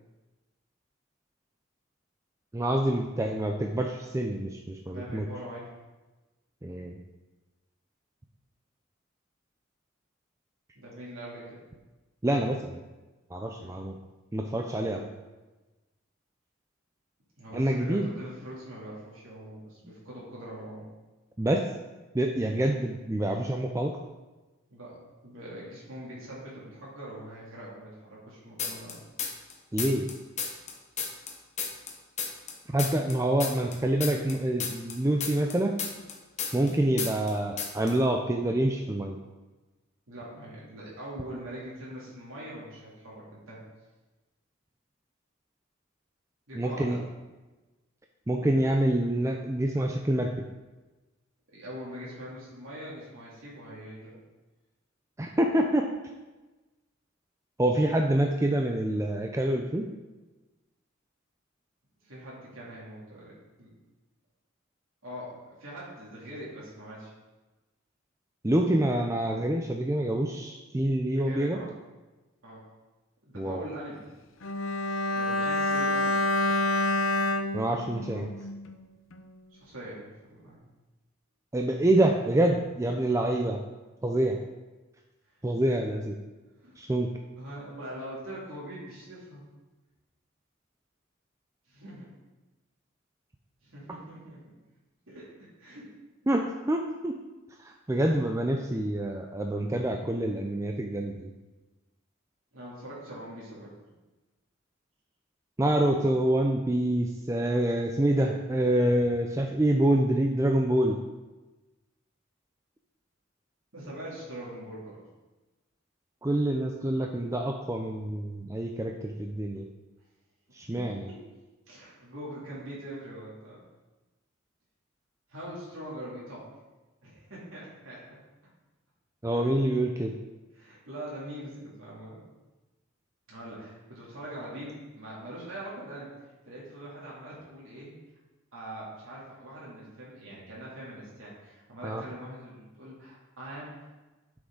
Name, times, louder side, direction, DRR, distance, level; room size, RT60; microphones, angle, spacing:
voice 1, 2.5-5.3 6.6-7.0 12.2-12.8 13.3-14.0 14.3-15.1 17.5-18.1 21.4-21.6 22.1-24.0 29.7-30.1 32.7-35.7 36.5-39.2 46.6-47.0 48.3-50.3 55.2-55.9 57.6-59.9 68.4-71.6 73.3-73.6 77.5-78.3 81.5-83.6 84.0-84.4 85.4-86.2 86.8-87.1 96.3-97.2 97.6-101.3 105.6-111.0 116.2-119.7 120.5-121.1 129.2-130.1 141.8-142.0, right 1 dB, 15° right, 2 dB, 0.5 m, -26 dB
voice 2, 4.9-5.7 10.7-11.6 13.6-13.7 17.4-20.9 24.7-29.0 40.1-43.6 46.5-47.0 51.5-54.2 62.0-63.3 63.6-63.7 65.0-67.1 71.1-71.7 72.4-72.6 73.3-74.1 75.1-76.2 77.9-78.2 79.5-80.6 85.3-85.4 86.6-86.8 87.4-89.4 91.7-92.1 93.6-94.4 95.1-95.9 102.5-103.7 113.7-115.0 120.6-121.2 121.7-123.6 125.3-126.5 127.0-128.0 129.3-129.5 130.5-132.3 133.3-136.1 136.5-137.9 138.5-143.7, right 1 dB, 80° right, -6 dB, 2.7 m, -42 dB
sound 1, 28.6-29.5 29.8-32.5 32.8-36.7 37.0-37.3 37.6-37.9, left 6 dB, 35° left, 1.1 m, -33 dB
Bowed string instrument, 74.4-78.8 79.1-79.3, left 2 dB, 75° left, 0.7 m, -28 dB
11.0 x 6.2 x 3.8 m, 1.2 s
head